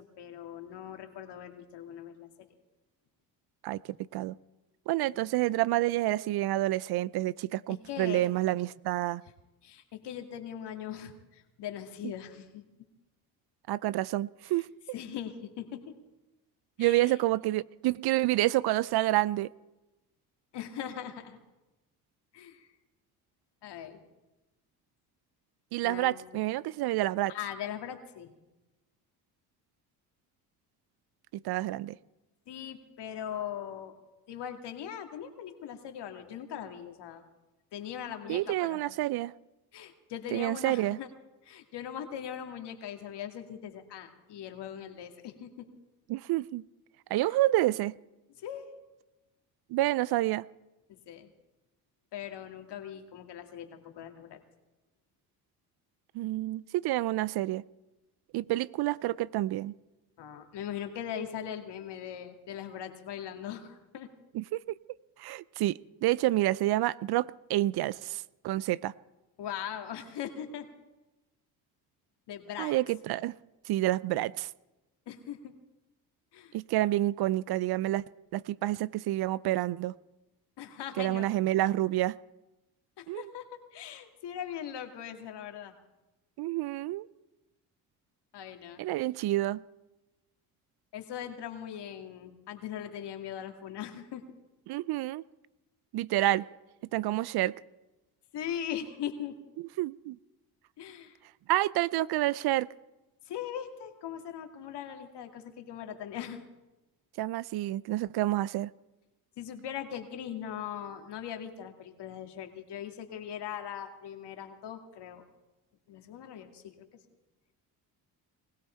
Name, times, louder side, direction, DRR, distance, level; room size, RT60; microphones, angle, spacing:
voice 1, 0.0-2.3 5.1-5.3 7.7-8.2 9.6-12.6 14.9-15.8 16.8-17.2 20.5-21.4 22.3-22.7 23.6-24.0 25.8-26.4 27.3-28.3 32.5-33.9 34.3-37.2 37.7-39.0 39.7-41.1 41.4-45.7 48.4-48.7 50.9-51.3 52.1-54.4 60.2-64.1 69.4-70.7 72.3-72.7 75.1-75.5 76.3-76.6 80.6-81.3 83.0-85.7 88.3-88.8 90.9-94.2 96.2-96.4 98.3-99.4 100.8-101.2 103.3-106.4 109.4-115.2 115.9-116.9, left 9 dB, 65° left, 5 dB, 2.3 m, -40 dB
voice 2, 4.9-9.2 12.0-12.1 13.7-14.7 16.8-19.5 25.7-27.3 31.4-32.0 38.3-39.3 40.3-41.0 46.1-46.6 47.1-48.0 49.7-50.5 56.1-57.6 58.3-59.7 64.3-64.8 65.2-68.9 72.6-73.4 73.7-74.5 76.5-78.0 78.3-79.9 81.0-82.2 83.1-83.3 86.4-87.1 88.8-89.6 94.7-95.2 95.9-96.5 96.9-97.6 99.6-100.2 101.5-102.7 107.2-108.7, right 16 dB, 60° right, 21 dB, 0.5 m, -28 dB
20.0 x 16.0 x 4.5 m, 1.0 s
hypercardioid pair, 60°, 44 cm